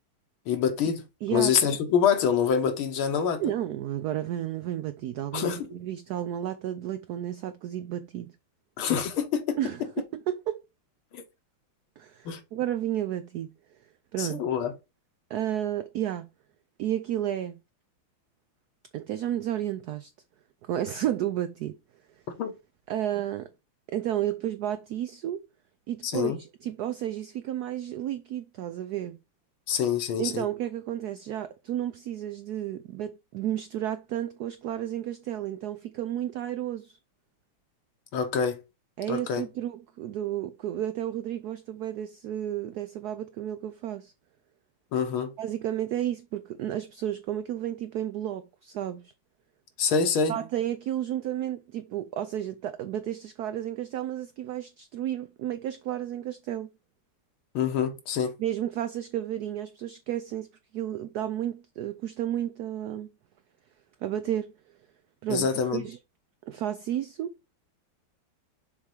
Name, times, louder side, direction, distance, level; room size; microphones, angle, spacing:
voice 1, 0.5-3.4 5.3-5.7 8.8-9.6 11.1-11.2 12.3-12.4 14.2-14.7 22.4-22.5 26.0-26.4 29.7-30.4 38.1-38.6 39.1-39.4 44.9-45.3 49.8-50.3 57.5-58.3 65.3-65.8, left 7 dB, 85° left, 1.8 m, -26 dB
voice 2, 1.2-1.5 3.4-8.3 9.6-9.8 10.1-10.6 12.0-13.5 14.1-14.4 15.3-16.3 16.8-17.6 18.9-20.1 20.6-21.8 22.9-23.5 23.9-25.4 25.9-29.2 30.2-37.0 39.0-44.1 45.4-49.1 50.3-56.7 58.4-63.1 64.0-64.5 65.2-65.5 65.7-66.0 66.5-67.3, right 11 dB, 90° right, 0.8 m, -32 dB
6.4 x 3.6 x 4.4 m
omnidirectional pair, 2.2 m